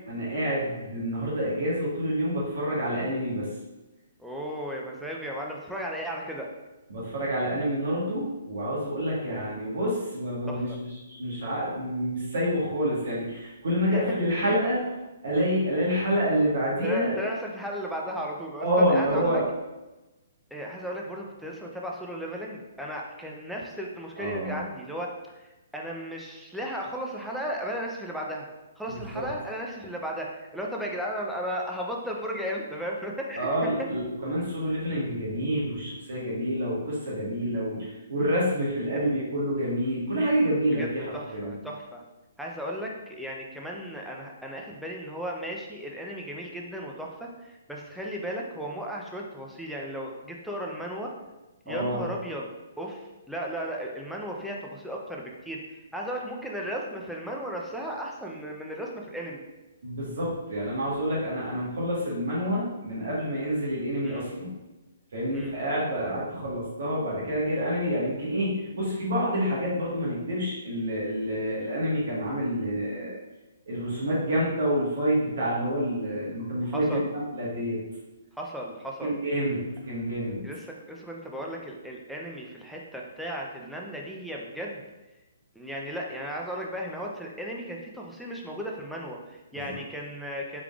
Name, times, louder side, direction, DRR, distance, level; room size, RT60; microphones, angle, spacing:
voice 1, 0.1-3.5 6.9-10.7 11.1-14.8 15.2-17.2 18.6-19.4 24.2-24.6 29.1-29.2 33.4-41.0 41.3-41.6 51.7-52.0 59.8-64.5 65.1-73.1 73.7-77.8 79.0-80.4 89.5-89.8, equal, 70° right, -6 dB, 1.5 m, -28 dB
voice 2, 4.2-6.5 9.2-9.7 10.5-10.6 13.9-14.2 14.4-14.6 16.8-19.4 20.5-25.5 25.7-28.5 28.8-33.9 38.9-39.0 40.8-42.0 42.4-51.1 51.7-52.5 52.8-59.4 64.0-64.3 65.3-65.5 76.6-77.1 78.4-79.1 80.4-84.8 85.6-90.6, equal, ahead, -2 dB, 0.6 m, -35 dB
4.9 x 3.3 x 2.4 m, 1.1 s
hypercardioid pair, 135°, 0 cm